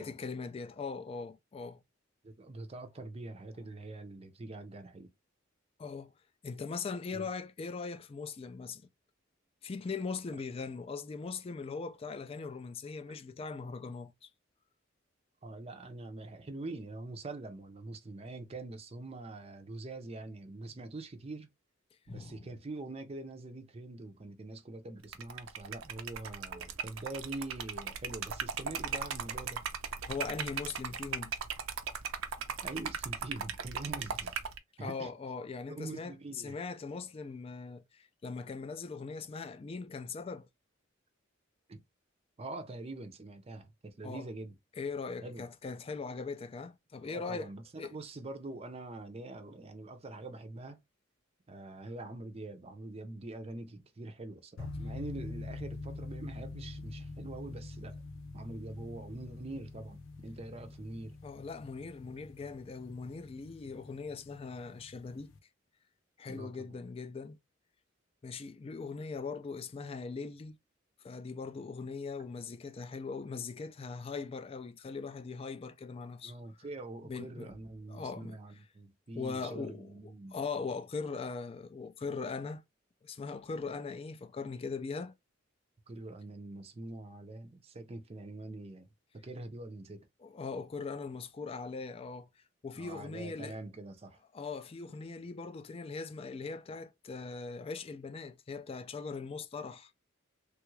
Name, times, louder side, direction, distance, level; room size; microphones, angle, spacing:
voice 1, 0.0-1.8 5.8-6.1 6.4-8.9 9.6-14.3 22.1-22.4 30.1-31.3 34.8-40.5 44.0-44.2 44.8-47.5 47.8-48.0 61.2-65.3 66.2-67.4 68.2-70.6 71.0-76.3 77.0-77.5 77.9-78.4 79.1-79.9 80.3-82.6 83.0-85.1 90.2-93.6 94.3-99.9, left 4 dB, 30° left, 0.3 m, -40 dB
voice 2, 2.2-5.1 7.1-7.3 10.3-10.4 15.4-21.5 22.1-29.6 32.4-34.4 34.8-35.1 35.7-36.6 41.7-41.8 42.4-44.5 45.2-45.5 47.1-50.8 51.5-58.0 58.3-61.2 66.3-66.7 76.2-80.4 85.9-88.9 89.2-90.1 92.7-94.2, right 2 dB, 30° right, 0.5 m, -44 dB
Liquid, 25.0-34.6, right 6 dB, 85° right, 0.5 m, -38 dB
sound 1, 54.6-65.4, left 2 dB, 85° left, 0.5 m, -45 dB
3.3 x 2.3 x 3.1 m
head